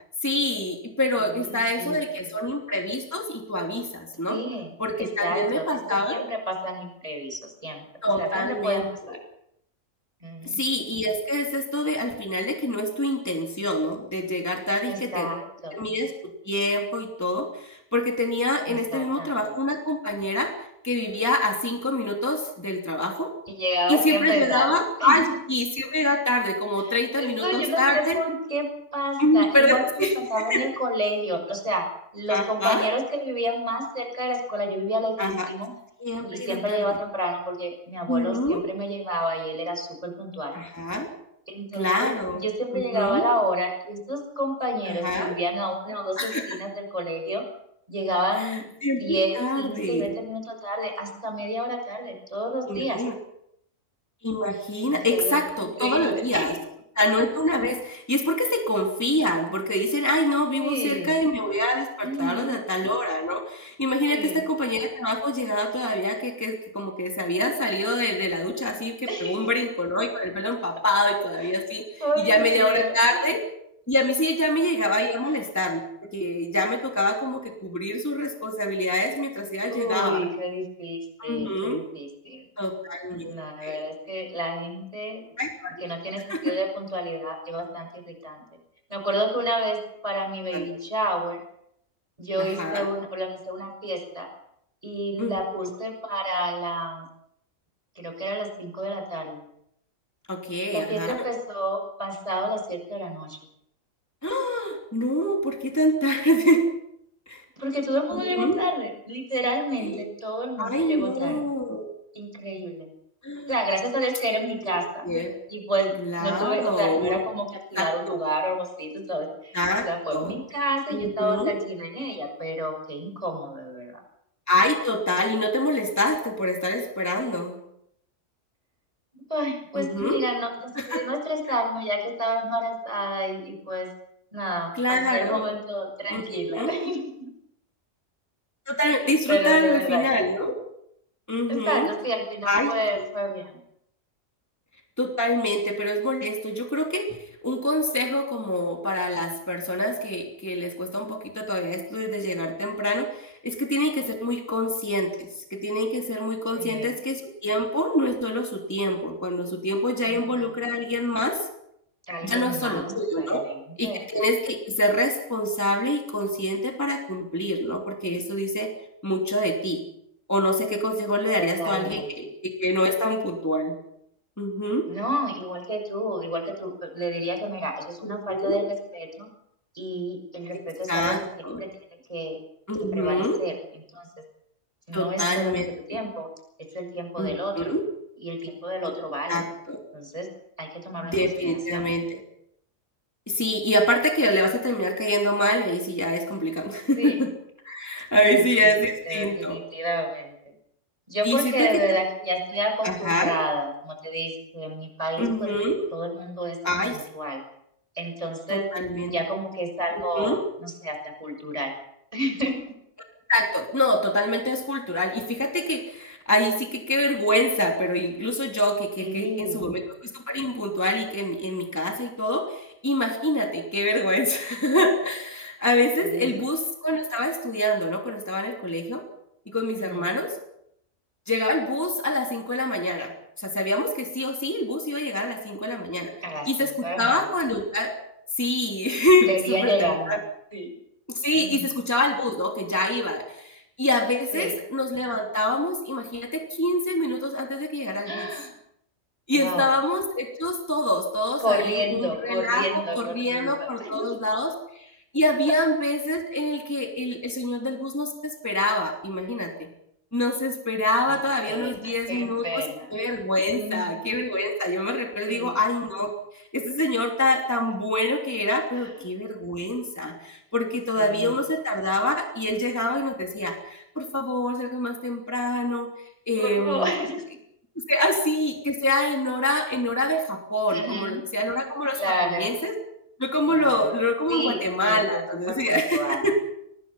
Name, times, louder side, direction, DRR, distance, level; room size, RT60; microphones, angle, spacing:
voice 1, 0.2-4.4 4.8-6.2 8.0-9.2 10.4-15.3 15.7-20.5 20.8-23.3 23.9-28.2 29.2-30.1 30.5-30.6 32.3-32.9 35.2-35.5 36.0-37.0 38.1-38.6 40.5-41.1 41.7-42.4 42.7-43.2 44.9-45.3 46.2-46.6 48.4-48.5 48.8-50.1 52.6-53.1 54.2-56.5 56.9-73.4 73.9-75.8 76.1-80.2 81.2-81.8 82.6-83.3 83.6-83.8 85.4-85.7 86.3-86.4 90.5-90.7 92.4-92.9 95.2-95.5 100.3-101.3 104.2-106.6 107.3-107.4 108.1-108.6 109.8-110.0 110.6-111.9 113.2-113.5 114.6-114.8 115.0-115.4 116.0-117.2 117.7-117.9 119.5-120.4 120.9-121.5 124.5-127.6 129.7-130.2 130.7-131.0 134.7-135.5 136.1-136.7 138.7-140.5 141.3-141.9 142.5-143.0 145.0-147.0 147.4-161.4 162.2-163.4 163.8-168.7 169.0-169.8 170.3-173.7 174.4-174.8 178.0-178.6 180.5-180.6 180.9-181.6 182.7-183.4 184.9-186.0 187.2-187.8 189.3-189.8 191.0-192.2 193.3-197.3 197.6-199.6 201.2-201.7 202.8-203.3 205.2-205.8 206.6-207.0 208.5-209.2 210.1-210.4 213.3-229.0 229.5-230.3 231.3-236.1 236.5-237.9 238.4-240.2 241.1-248.3 249.3-259.7 260.1-262.6 262.9-275.9 276.3-276.9 277.7-282.7 283.2-286.3, left 1 dB, 10° left, 1 dB, 3.2 m, -25 dB
voice 2, 1.2-2.3 4.3-7.8 8.2-9.2 10.2-10.6 14.9-15.7 18.7-19.3 23.5-25.3 26.9-28.7 28.9-31.8 32.1-35.7 36.2-40.6 41.5-47.4 47.9-53.0 54.9-56.6 60.5-61.2 62.0-62.6 64.1-64.5 69.1-69.5 72.0-72.9 79.7-82.4 83.2-85.2 85.8-88.4 88.9-91.4 92.2-94.3 94.8-97.1 98.0-99.4 100.7-103.4 107.6-111.5 112.1-112.9 113.5-115.1 115.5-124.0 129.3-133.9 134.3-137.3 139.0-140.3 141.5-143.6 156.6-156.9 160.0-160.5 162.1-163.5 163.8-164.0 171.4-172.1 174.9-179.3 179.7-181.1 181.6-181.7 182.1-182.4 182.9-183.5 183.9-184.1 184.9-185.6 185.9-186.3 186.7-187.7 188.2-189.4 189.9-190.3 190.6-191.9 197.0-197.2 198.2-198.7 199.1-200.5 201.1-205.5 205.9-207.4 208.0-208.7 209.1-211.7 212.1-212.6 219.0-219.8 226.0-226.4 229.7-230.2 236.2-237.1 239.2-240.2 240.5-240.7 241.3-241.7 244.3-244.5 248.1-248.5 249.3-249.7 251.4-254.1 261.1-261.2 261.5-262.9 263.5-264.0 265.2-265.6 270.9-271.3 276.4-277.2 280.7-281.2 281.9-282.6 283.4-283.9 284.3-285.2 285.5-286.2, equal, 25° right, 4 dB, 5.8 m, -29 dB
23.5 x 20.5 x 5.7 m, 0.73 s
omnidirectional pair, 1.4 m